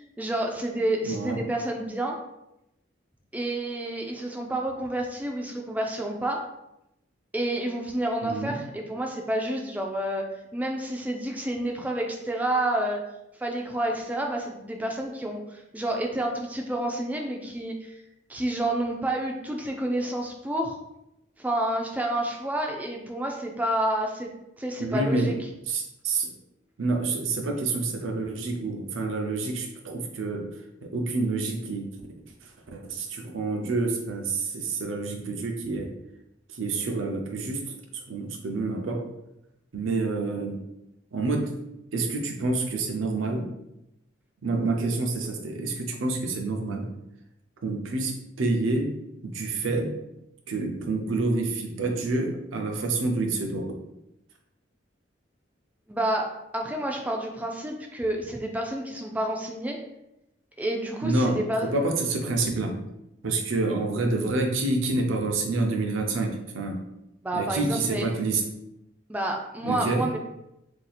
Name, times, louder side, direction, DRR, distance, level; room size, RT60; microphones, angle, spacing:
voice 1, 0.2-2.2 3.3-6.5 7.3-13.0 13.4-18.0 18.3-20.7 21.4-24.3 24.6-25.4 35.7-35.8 55.9-59.8 60.6-61.7 67.2-68.1 69.1-70.2, right 1 dB, 10° right, 1 dB, 0.3 m, -29 dB
voice 2, 1.0-1.4 8.2-8.5 24.8-25.3 25.6-26.3 26.8-30.4 30.8-31.9 32.7-35.9 36.5-37.6 37.9-39.0 39.7-40.6 41.1-41.5 41.9-43.5 44.4-46.9 47.6-48.9 49.2-49.9 50.5-53.8 61.0-62.8 63.2-66.8 67.3-68.4 69.6-70.0, right 3 dB, 85° right, 3 dB, 0.6 m, -28 dB
2.7 x 2.4 x 4.1 m, 0.88 s
head